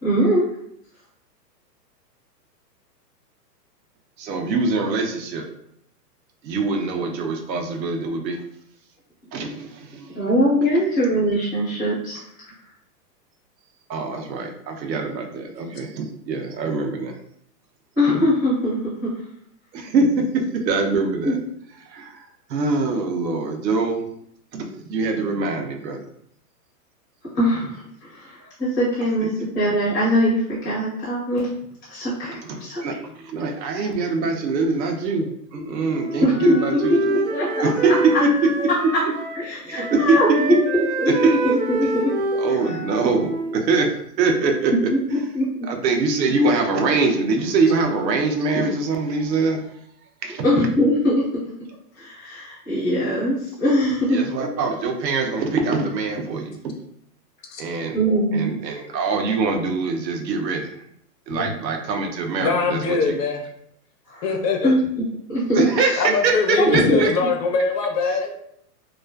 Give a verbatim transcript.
Mm-hmm. So if you was in a relationship, you wouldn't know what your responsibility would be? I don't get into relationships. Oh, that's right. I forgot about that. Okay. Yeah, I remember that. I remember that. Oh, Lord. Joe, you had to remind me, brother. It's okay, Mister Bennett. I know you forgot about me. It's okay. I'm sorry. No, no, I ain't forgot about you, Linda. Not you. Mm-mm. Can't forget about you. Oh, no. I think you said you gonna have arranged. Did you say you gonna have arranged marriage or something? Did you say that? Yes. Yes, what I thought. Your parents gonna pick out the man for you, and mm. and and all you gonna do is just get ready, like like coming to America. No, I'm That's good, what you... man. I'm a good reason to go marry my bad.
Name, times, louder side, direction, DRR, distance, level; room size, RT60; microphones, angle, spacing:
voice 1, 0.0-0.5 10.1-12.2 18.0-19.1 21.2-21.3 27.3-29.3 29.5-31.5 31.9-33.0 35.5-35.8 36.2-36.6 36.9-37.9 39.4-42.1 42.5-42.8 44.9-45.7 50.4-51.3 52.0-54.2 57.9-58.5 64.1-64.2 64.6-64.8 65.3-66.0 66.6-67.0, equal, 15° left, -10 dB, 0.4 m, -22 dB
voice 2, 4.2-5.4 6.4-8.4 9.3-10.1 13.9-17.2 19.7-21.4 21.9-24.1 24.5-26.0 32.5-37.2 37.6-37.9 38.2-38.3 39.7-40.2 41.2-41.3 42.4-43.9 44.2-44.7 45.7-49.6 50.2-50.4 54.1-56.8 57.6-58.0 58.3-60.7 61.3-63.0 65.5-65.9 66.2-67.1 68.1-68.2, right 3 dB, 90° right, 3 dB, 0.7 m, -23 dB
Wind instrument woodwind instrument, 35.8-39.5 39.7-43.6, right 2 dB, 45° right, 0.6 m, -27 dB
voice 3, 62.4-63.4 64.2-64.7 66.0-68.3, left 4 dB, 75° left, 3 dB, 0.6 m, -23 dB
2.4 x 2.3 x 2.2 m, 0.70 s
hypercardioid pair, 155°, 49 cm